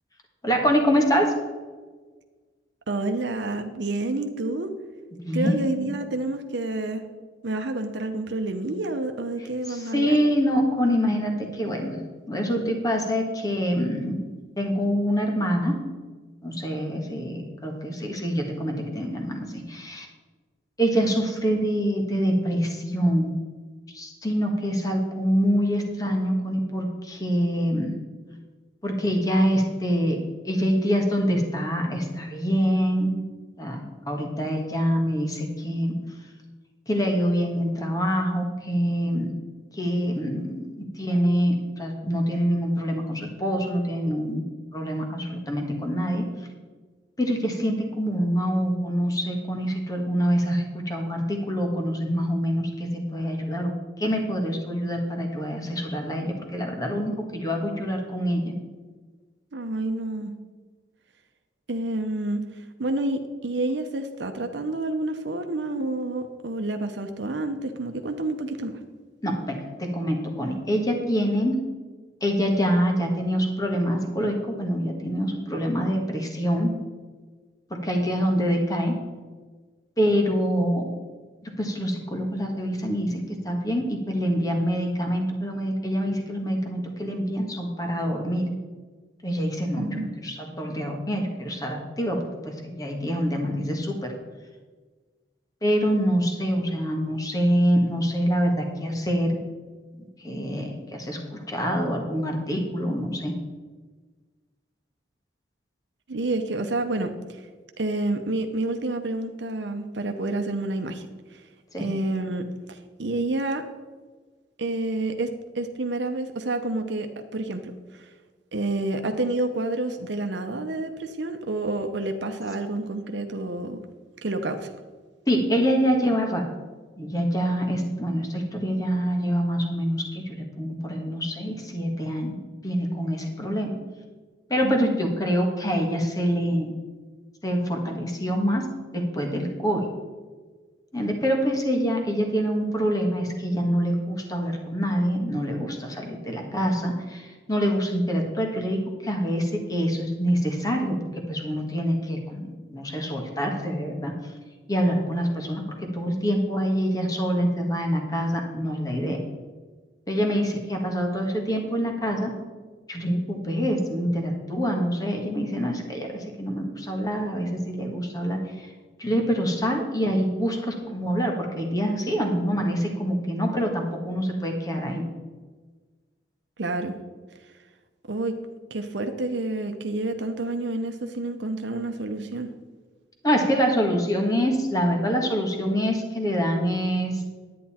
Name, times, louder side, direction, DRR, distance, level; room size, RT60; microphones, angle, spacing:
voice 1, 0.4-1.3 5.2-5.5 5.8-5.9 9.7-12.0 12.3-14.2 14.6-15.8 16.4-20.1 20.8-23.3 23.9-27.9 28.8-33.2 33.6-36.0 36.9-39.3 39.7-44.4 44.7-46.2 47.2-53.7 54.0-58.5 69.2-71.5 72.2-76.7 77.7-79.0 80.0-80.9 81.4-88.5 89.2-94.1 95.6-99.4 100.2-103.3 111.7-111.8 125.3-126.4 127.0-132.4 132.6-133.7 134.5-136.7 137.4-138.7 138.9-139.9 140.9-154.3 154.7-159.2 160.1-162.3 162.9-168.7 169.0-175.0 183.2-187.2, equal, 20° left, 2 dB, 1.6 m, -25 dB
voice 2, 2.9-4.7 5.3-7.0 7.4-10.2 59.5-60.3 61.7-68.8 89.8-90.2 106.1-107.4 107.8-111.4 111.8-113.6 114.6-118.1 118.5-123.8 124.2-124.7 134.6-135.0 176.6-177.0 178.1-178.3 178.7-182.5, right 2 dB, 75° right, 6 dB, 0.8 m, -29 dB
11.0 x 9.4 x 4.3 m, 1.4 s
head